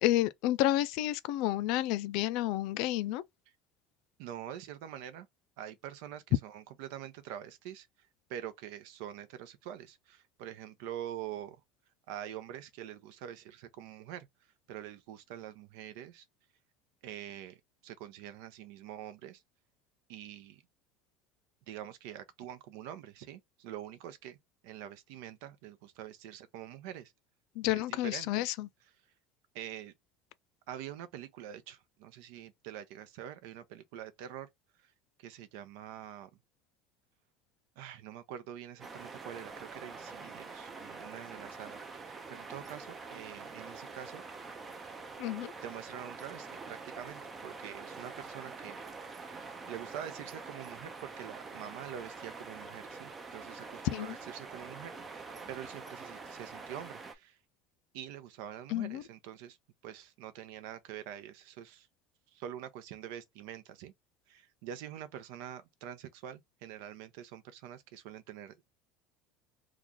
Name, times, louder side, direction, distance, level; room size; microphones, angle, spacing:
voice 1, 0.0-3.2 27.6-28.7 45.2-45.5 53.8-54.1 58.7-59.0, left 15 dB, 55° left, 0.3 m, -30 dB
voice 2, 4.2-5.3 5.6-7.9 8.3-11.6 12.1-14.3 14.7-16.3 17.0-19.4 20.1-20.6 21.7-24.4 24.6-27.1 27.7-28.5 29.5-29.9 30.7-34.5 34.8-34.9 35.2-36.3 37.8-44.4 45.6-48.8 49.2-57.4 57.9-59.6 59.8-61.9 62.3-63.9 64.3-68.7, right 10 dB, 70° right, 0.7 m, -45 dB
sound 1, 38.8-57.1, right 4 dB, 15° right, 0.5 m, -46 dB
2.9 x 2.4 x 3.8 m
cardioid pair, 175°, 0 cm